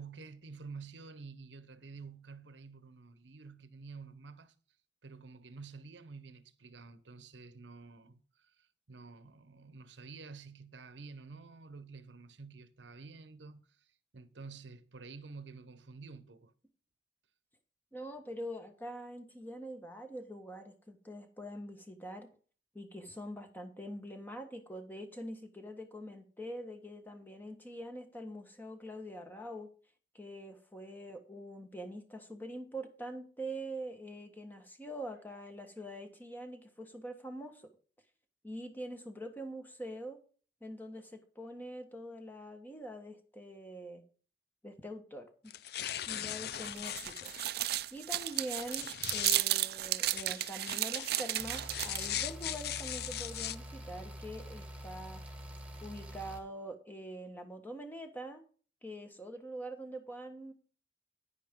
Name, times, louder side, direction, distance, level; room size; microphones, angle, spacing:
voice 1, 0.0-4.5 5.0-13.9 14.1-16.5, right 4 dB, 80° right, 0.9 m, -50 dB
voice 2, 17.9-22.3 22.7-29.7 30.1-37.7 38.4-40.2 40.6-44.0 44.6-45.3 46.1-47.3 47.9-55.2 55.8-58.4 58.8-60.5, right 1 dB, 10° left, 1.4 m, -44 dB
sound 1, 45.5-47.5 48.3-49.4 50.2-53.5, left 11 dB, 60° left, 0.5 m, -39 dB
sound 2, 46.5-52.2, right 14 dB, 60° right, 0.5 m, -34 dB
sound 3, 51.4-56.4, equal, 5° right, 2.0 m, -46 dB
10.0 x 9.7 x 3.7 m
head